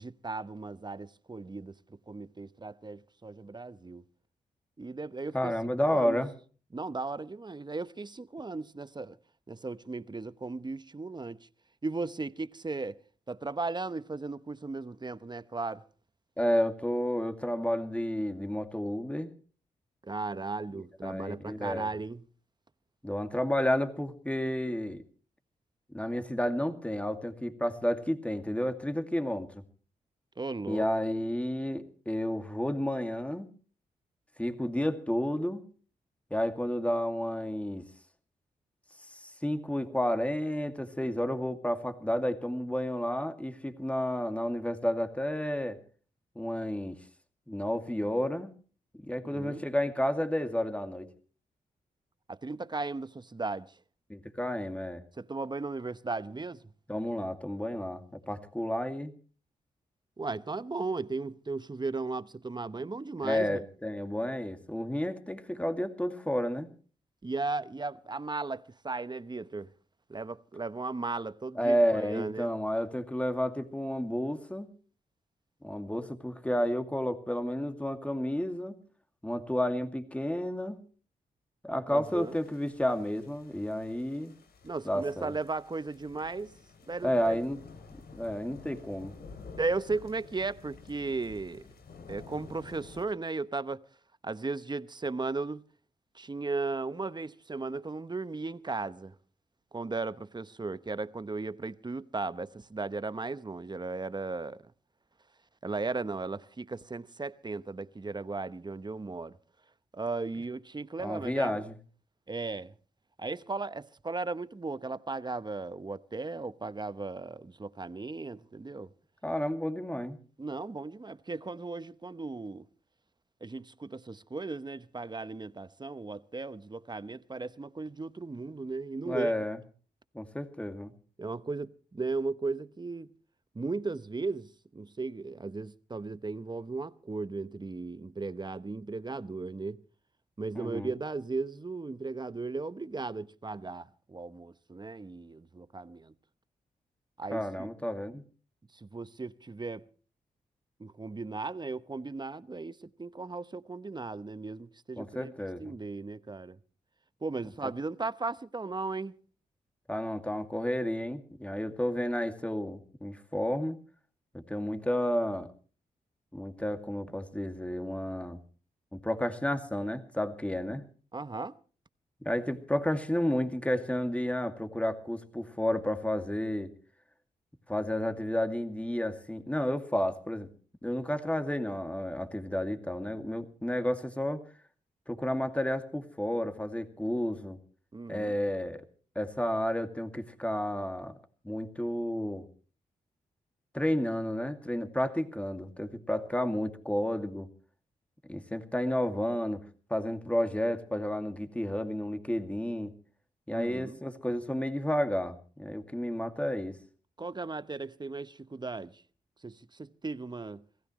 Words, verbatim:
digitava umas áreas escolhidas para o Comitê Estratégico Soja Brasil. E de, aí eu Caramba, da hora. Anos, não, da hora demais. Aí eu fiquei cinco anos nessa, nessa última empresa como bioestimulante. E você, o que, que você está trabalhando e fazendo o curso ao mesmo tempo, né? Claro. É, eu, tô, eu trabalho de, de moto Uber. Caralho, trabalha pra caralho, hein? Dou uma trabalhada porque na minha cidade não tem. Aí eu tenho que ir pra cidade que tem, entendeu? É trinta quilômetros. Tô louco. E aí eu vou de manhã, fico o dia todo. E aí quando dá umas cinco e quarenta, seis horas eu vou pra faculdade, aí tomo um banho lá e fico na, na universidade até umas nove horas. E aí quando eu venho chegar em casa é dez horas da noite. A trinta quilômetros da sua cidade. trinta quilômetros, é. Você toma banho na universidade mesmo? Tomo lá, tomo banho lá. É particular e... Ué, então é bom. Tem um, tem um chuveirão lá pra você tomar banho, é bom demais, É, né? tem, o bom é isso. O ruim é que tem que ficar o dia todo fora, né? E a, e a, a mala que sai, né, Vitor? Leva, leva uma mala todo dia de É, manhã, né? então, aí eu tenho que levar tipo uma bolsa. Uma bolsa porque aí eu coloco pelo menos uma camisa, uma toalhinha pequena. A calça eu Uhum. tenho que vestir a mesma. E aí Não, se dá começar a certo. levar coisa demais, daí não É, aí tem. não, é, aí não tem como. É, eu sei como é que é, porque é, como professor, né, eu tava, às vezes, dia de semana, eu não- tinha uma vez por semana que eu não dormia em casa, quando eu era professor, que era quando eu ia para Ituiutaba. Essa cidade era mais longe, ela era, ela era não, ela fica cento e setenta daqui de Araguari, de onde eu moro. Aí eu tinha que É uma levar, mas tava, viagem. é. A escola, essa escola era muito boa, que ela pagava o hotel, pagava o deslocamento, entendeu? Caramba, bom demais. Não, bom demais, porque quando hoje, quando a gente escuta essas coisas, né, de pagar a alimentação, o hotel, o deslocamento, parece uma coisa de outro mundo, né? E não é. É, com certeza. É uma coisa, né, uma coisa que muitas vezes, não sei, às vezes talvez até envolve um acordo entre empregado e empregador, né? Mas na maioria Uhum. das vezes o empregador ele é obrigado a te pagar o almoço, né, e o deslocamento. Aí Caramba, se, tá vendo? se você tiver um combinado, né, o combinado, aí você tem que honrar o seu combinado, né, mesmo que esteja Com previsto certeza. em lei, né, cara? Pô, mas a Com sua vida certeza. não tá fácil então não, hein? Tá não, tá uma correria, hein? E aí eu tô vendo aí se eu me informo. Eu tenho muita, muita, como eu posso dizer, uma, uma procrastinação, né? Sabe o que é, né? Aham. E aí, tipo, procrastino muito em questão de ah, procurar curso por fora para fazer, fazer as atividades em dia, assim. Não, eu faço, por exemplo, eu nunca atrasei não a a atividade e tal, né? O meu negócio é só procurar materiais por fora, fazer curso. Uhum. É, essa área eu tenho que ficar muito treinando, né? Treino, praticando. Tenho que praticar muito código e sempre estar inovando, fazendo projetos para jogar no GitHub, no LinkedIn. E aí Uhum. essas coisas eu sou meio devagar. E aí o que me mata é isso. Qual que é a matéria que você tem mais dificuldade? Você, você teve uma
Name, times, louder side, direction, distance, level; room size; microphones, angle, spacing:
voice 1, 0.0-4.0 4.8-6.2 6.7-9.2 9.5-11.5 11.8-13.0 13.3-15.8 20.0-22.2 30.4-30.9 49.3-49.6 52.3-53.8 55.2-56.6 60.2-63.6 67.2-69.7 70.1-72.5 81.9-82.4 84.6-86.5 86.9-87.4 89.6-91.7 92.1-93.8 94.2-95.6 96.1-99.1 99.7-104.6 105.6-109.4 109.9-111.6 112.3-112.7 113.2-118.9 120.4-122.7 123.4-129.3 131.2-133.1 133.5-139.8 140.4-146.1 147.2-147.7 148.7-149.9 150.8-155.3 155.6-156.6 157.2-159.1 171.1-171.5 187.9-188.4 203.5-204.0 207.2-209.0 209.4-210.6, right 3 dB, 25° right, 0.9 m, -36 dB
voice 2, 5.3-6.3 16.4-19.3 21.0-21.9 23.0-25.0 25.9-29.5 30.7-33.5 34.4-35.6 36.3-37.9 39.1-45.8 46.4-47.0 47.5-48.5 48.9-51.1 54.1-55.0 56.9-59.1 63.2-66.7 71.6-74.7 75.6-78.7 79.2-80.8 81.6-84.3 84.8-85.3 87.0-87.6 87.9-89.1 111.0-111.7 119.2-120.2 129.0-129.6 130.1-130.9 140.6-140.9 147.3-148.2 155.0-155.7 157.6-157.7 159.9-163.8 164.3-165.5 166.3-168.4 168.9-170.8 172.2-176.7 177.7-180.5 180.8-184.4 185.1-187.6 188.1-188.8 189.2-191.1 191.4-192.4 193.7-197.5 198.3-199.6 199.9-202.9 203.5-206.8, equal, 10° left, 2.4 m, -31 dB
sound 1, 82.0-93.1, left 4 dB, 75° left, 3.0 m, -51 dB
26.0 x 16.0 x 3.2 m
supercardioid pair, 45°, 16 cm